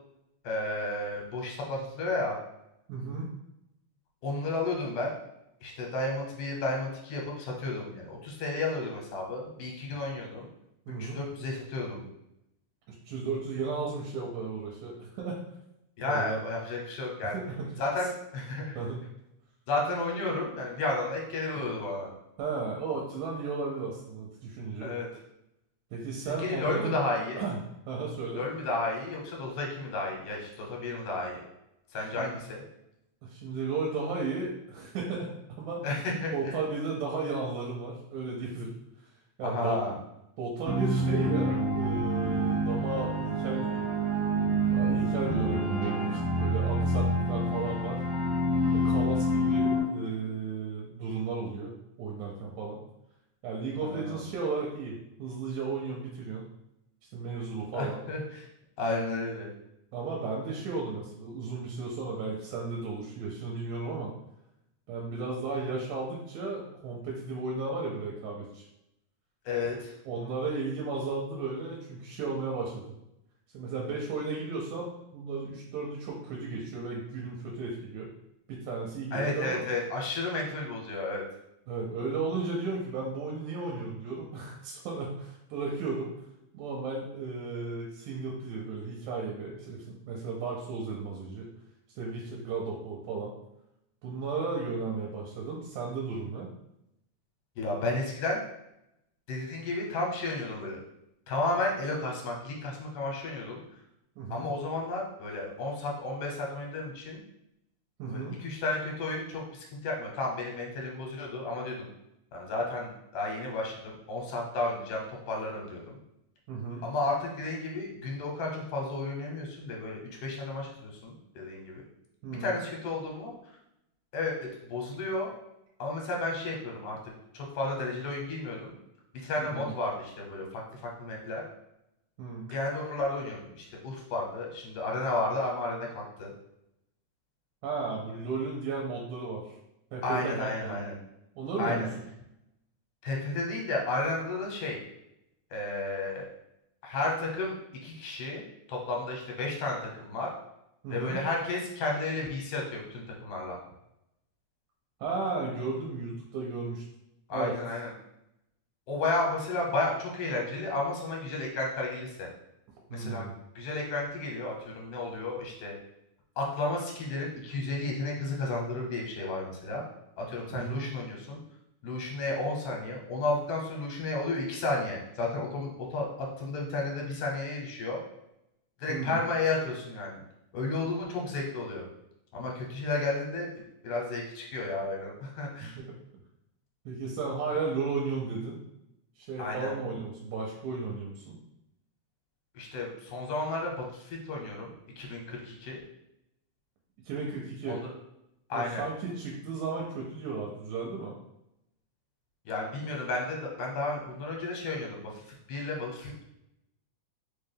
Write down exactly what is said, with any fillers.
Ee, boş hesaplar satılıyor ya. Hı hı. Onları alıyordum ben. İşte Diamond bir, Diamond iki yapıp satıyordum. Yani otuz T L'ye alıyordum hesabı. Bir iki gün oynuyordum. Hı hı. üç yüz dört yüze satıyordum. üç yüz dört yüz gene azmış ya o kadar uğraşı. Ya Vallahi. yapacak bir şey yok yani. Zaten zaten oynuyorum. Yani bir yandan da ek gelir oluyordu bana. Ha, o açıdan iyi olabilir aslında düşününce. Evet. Peki sen Peki LoL mu oynadın mı? daha iyi? Aha, söyle. LoL mi daha iyi yoksa Dota iki mi daha iyi? Ya işte Dota bir mi daha iyi? Sence Şimdi, hangisi? şimdi LoL daha iyi ama Dota birde daha iyi anlarım var. Öyle diyebilirim. Yani Do- Aha. Dota bir şey ya, e, daha ilkel, daha ilkel bir oyun benim için. Böyle aksaklıklar falan var. Böyle kaos gibi e, durumlar oluyor oynarken falan. Yani League of Legends Ha. şey olarak iyi. Hızlıca oynuyorsun, bitiriyorsun. İşte mevzulu falan. Aynen öyle. Ama bende şey oldu mesela uzun bir süre sonra belki sende de olur. Yaşını bilmiyorum ama ben biraz daha yaş aldıkça kompetitif oyunlar var ya, bu rekabetçi. Evet. Onlara ilgim azaldı böyle çünkü şey olmaya başladı. İşte mesela beş oyuna giriyorsam bunların üç dördü çok kötü geçiyor ve günüm kötü etkiliyor. Bir tanesi iyi Evet geçiyor evet ama evet. Aşırı mental bozuyor, evet. evet, öyle olunca diyorum ki ben bu oyunu niye oynuyorum diyorum. Sonra bırakıyorum. Normal e, single player böyle hikaye ve işte, işte mesela Dark Souls dedim az önce. İşte Witcher, God of War falan. Bunlara yönelmeye başladım. Sende durum ne? Ya ben eskiden dediğin gibi tam şey oynuyordum böyle. Tamamen elo kasmak, lig kasmak amaçlı oynuyordum. Hı hı. Ama o zamanlar böyle on saat, on beş saat oynadığım için Hı böyle hı. iki üç tane kötü oyun çok bir sıkıntı yapmıyor. Tamam benim mentalim bozuyordu ama diyordum. Ben zaten daha yeni başladım. on saat daha oynayacağım, toparlarım diyordum. Hı hı. Ama artık dediğin gibi günde o kadar çok fazla oyun oynayamıyorsun ve böyle üç beş tane maç atıyorsun dediğin gibi. Bir Hı. tanesi kötü oldu mu evet bozuluyor. Ama mesela ben şey yapıyorum artık çok fazla dereceli oyun girmiyorum. Bir Hı tane hı. mod vardı işte böyle farklı farklı mapler. Hı. Genelde oralarda oynuyordum. İşte Urf vardı. Şimdi Arena vardı ama Arena kalktı. Ha, bu LoL'ün diğer modları var. P F T Aynen aynen falan. aynen. Onları mı Aynen. oynuyorsun? T F T değil de Arena'da da şey eee, her takım iki kişi toplamda işte beş tane takım var. Hı Ve böyle hı. herkes kendileriyle V C atıyor bütün takımlarla. Ha, gördüm, YouTube'da görmüştüm. Aynen Evet. aynen. O bayağı mesela bayağı çok eğlenceli ama sana güzel eklentiler gelirse. Mesela Hı. güzel eklenti geliyor atıyorum ne oluyor işte atlama skill'lerin iki yüz elli yetenek hızı kazandırır diye bir şey var mesela. Atıyorum Hı sen hı. Lucian oynuyorsun. Lucian E on saniye. Onu aldıktan sonra Lucian E oluyor iki saniye. Zaten oto, oto attığında bir tane de bir saniyeye düşüyor. Direkt Hı. perma E atıyorsun yani. Öyle olduğunda çok zevkli oluyor. Ama kötü şeyler geldiğinde bi- biraz zevki çıkıyor ya oyunun. Peki sen hala LoL oynuyorum dedin. Şey falan Aynen. oynuyor musun? Başka oyun oynuyor musun? İşte son zamanlarda Battlefield oynuyorum. iki bin kırk iki. iki bin kırk iki. Onda O aynen. sanki çıktığı zaman kötü diyorlar. Düzeldi mi? Yani bilmiyorum ben de ben daha bundan önce de şey oynuyordum. Battlefield bir ile Battlefield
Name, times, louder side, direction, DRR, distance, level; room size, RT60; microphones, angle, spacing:
voice 1, 0.4-2.4 4.2-5.1 5.6-10.5 11.0-12.0 16.0-17.4 17.8-18.8 19.7-22.1 24.8-25.1 26.4-27.5 28.3-31.4 31.9-32.6 35.8-36.6 39.4-40.0 53.8-54.2 57.7-58.5 58.8-59.5 69.5-69.9 79.1-81.2 97.6-98.4 99.3-100.8 101.3-103.6 104.3-107.2 108.1-111.9 112.3-116.0 116.8-121.8 122.4-123.3 124.1-125.3 125.8-127.0 127.3-128.7 129.1-130.6 131.0-131.4 132.5-136.3 140.0-141.0 141.6-141.9 143.0-144.8 145.5-146.3 146.8-147.5 147.8-148.4 148.7-150.3 150.9-153.6 157.3-157.9 158.9-162.3 162.9-163.3 163.6-165.7 166.4-169.8 170.2-171.4 171.8-178.0 178.8-180.2 180.5-181.9 182.3-183.5 183.8-185.8 189.4-189.8 192.5-195.8 197.7-197.9 198.5-198.9 202.5-205.2 205.5-206.2, left 2 dB, 90° left, 0 dB, 2.3 m, -32 dB
voice 2, 2.9-3.3 9.5-9.7 10.9-11.2 12.9-15.4 16.0-16.4 17.2-17.7 18.8-19.0 22.4-24.9 25.9-27.0 27.4-27.6 27.9-28.4 32.1-32.4 33.2-35.8 36.3-38.7 39.4-39.8 40.4-43.9 44.7-48.1 48.6-51.7 52.0-52.8 53.4-56.5 57.1-58.0 59.9-64.1 64.9-68.7 69.6-69.8 70.1-72.8 73.5-78.1 78.5-79.6 81.7-86.1 86.5-91.5 92.0-93.3 94.0-96.5 104.2-104.5 108.0-108.3 116.5-116.8 122.2-122.5 129.4-129.7 132.2-132.5 137.6-139.5 139.9-140.8 141.4-141.9 150.8-151.2 155.0-156.8 157.3-157.6 162.9-163.3 170.5-170.9 178.9-179.2 185.6-185.9 186.9-188.6 189.2-191.4 197.1-197.8 198.5-201.1, right 4 dB, 85° right, -1 dB, 2.0 m, -34 dB
sound 1, 40.7-49.8, right 1 dB, 60° right, 1.8 m, -27 dB
4.9 x 2.2 x 3.3 m, 0.84 s
omnidirectional pair, 3.5 m